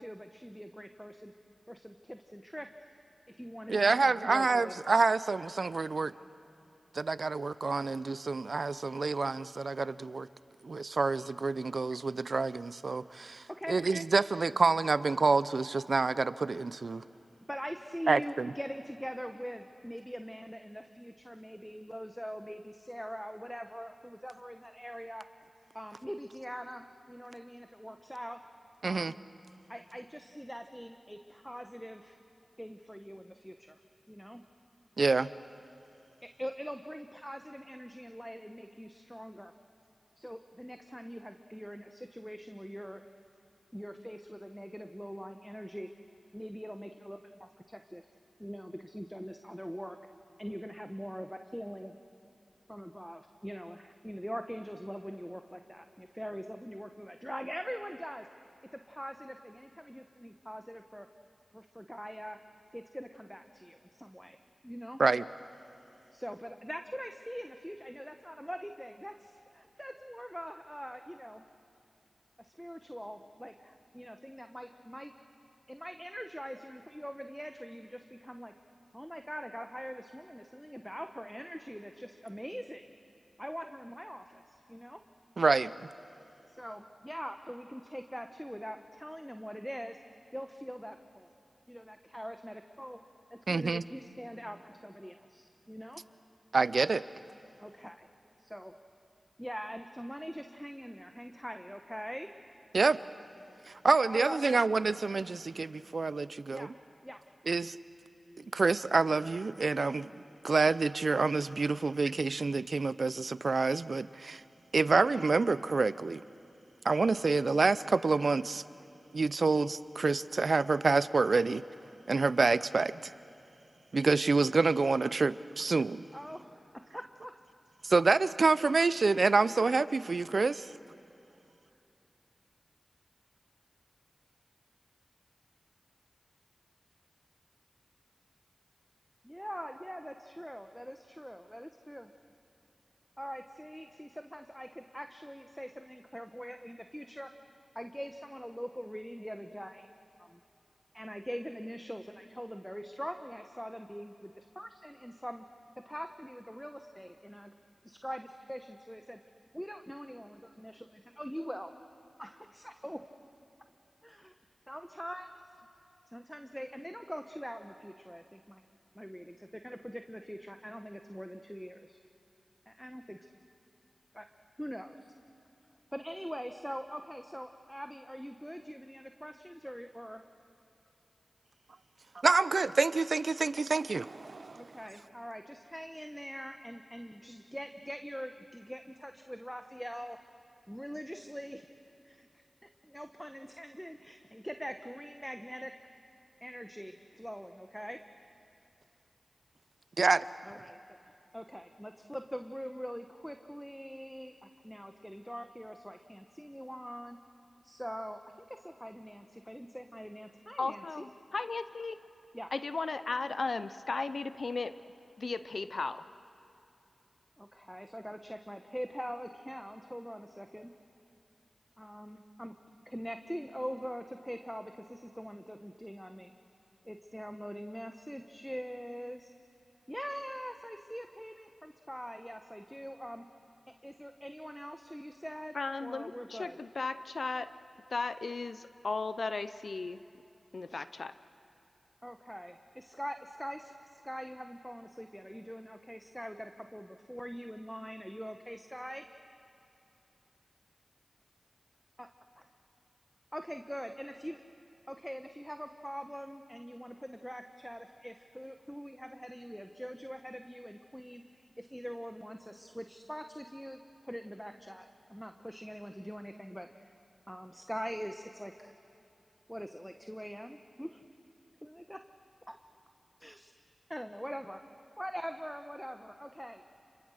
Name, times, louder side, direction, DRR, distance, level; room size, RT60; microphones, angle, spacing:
voice 1, 0.0-1.3 1.7-2.7 3.3-4.7 13.5-13.8 17.5-25.2 25.7-28.4 28.8-29.2 29.7-32.2 32.6-33.8 34.1-34.4 36.2-39.5 40.2-43.0 43.7-45.9 46.3-48.0 48.4-50.0 50.4-51.9 52.7-58.3 58.7-61.1 61.5-62.4 62.7-64.4 64.6-65.0 66.1-71.4 72.4-75.1 75.7-78.5 78.9-82.9 83.4-85.0 86.6-90.0 90.3-91.3 91.7-93.0 93.3-96.0 97.6-98.1 98.4-98.7 99.4-102.3 104.1-104.5 106.5-106.7 107.0-107.2 126.1-127.3 139.2-142.1 143.2-147.3 147.7-149.9 150.2-150.4 150.9-155.4 155.8-157.5 157.8-159.2 159.5-161.7 162.2-163.0 164.0-164.3 164.7-165.3 166.1-168.6 168.9-172.0 172.7-173.3 174.1-174.3 174.6-175.1 175.9-180.2 184.6-190.2 190.7-191.7 192.0-192.4 192.8-195.7 196.4-198.0 200.4-200.8 201.0-207.2 207.6-208.2 208.5-211.0 212.3-212.5 217.4-220.7 221.8-222.6 222.9-226.3 226.8-229.3 229.9-233.2 233.8-236.6 242.0-249.0 252.0-252.1 253.3-254.4 254.9-261.2 261.6-266.9 267.3-268.7 269.5-271.0 271.6-272.0 272.5-272.6 273.2-273.5 273.9-274.6 275.0-276.7, equal, ahead, 6 dB, 1.1 m, -43 dB
voice 2, 3.7-6.1 6.9-10.3 10.6-17.0 18.1-18.5 28.8-29.1 35.0-35.3 65.0-65.2 85.4-85.9 93.5-93.8 96.5-97.1 102.7-103.0 103.7-106.7 107.5-107.8 108.5-114.4 114.7-116.2 116.8-118.6 119.1-121.6 122.1-123.1 123.9-126.0 127.8-130.7 182.2-184.7 200.0-200.2, right 4 dB, 75° right, 16 dB, 0.5 m, -28 dB
voice 3, 210.6-212.0 212.5-214.7 215.2-216.0 235.5-237.5 237.9-240.0 240.5-241.1, left 3 dB, 75° left, 12 dB, 0.6 m, -35 dB
29.5 x 23.5 x 6.5 m, 2.8 s
cardioid pair, 40°, 0 cm